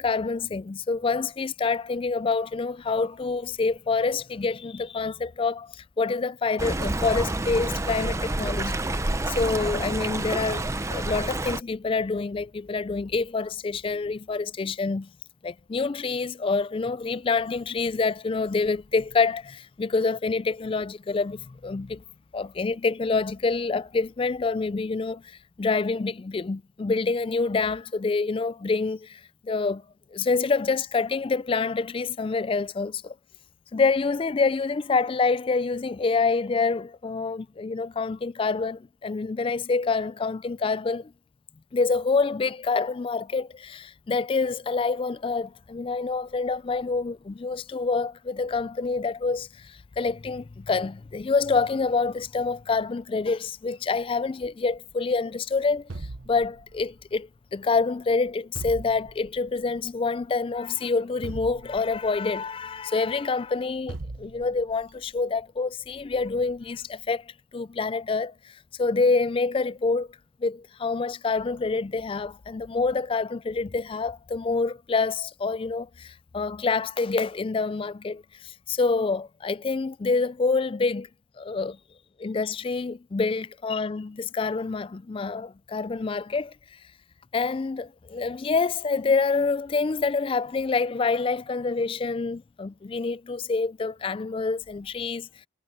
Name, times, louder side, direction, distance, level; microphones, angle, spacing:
voice 1, 0.0-15.1 15.4-22.0 22.3-29.8 30.1-33.1 33.7-41.1 41.7-55.9 56.3-68.3 68.8-70.1 70.4-81.1 81.4-81.8 82.2-86.5 87.3-95.3, left 4 dB, 25° left, 0.3 m, -27 dB
Stream, 6.6-11.6, right 2 dB, 15° right, 0.6 m, -28 dB
sound 1, 55.9-57.0 58.5-59.5 61.2-62.3 63.9-64.9, right 2 dB, 75° right, 1.0 m, -39 dB
head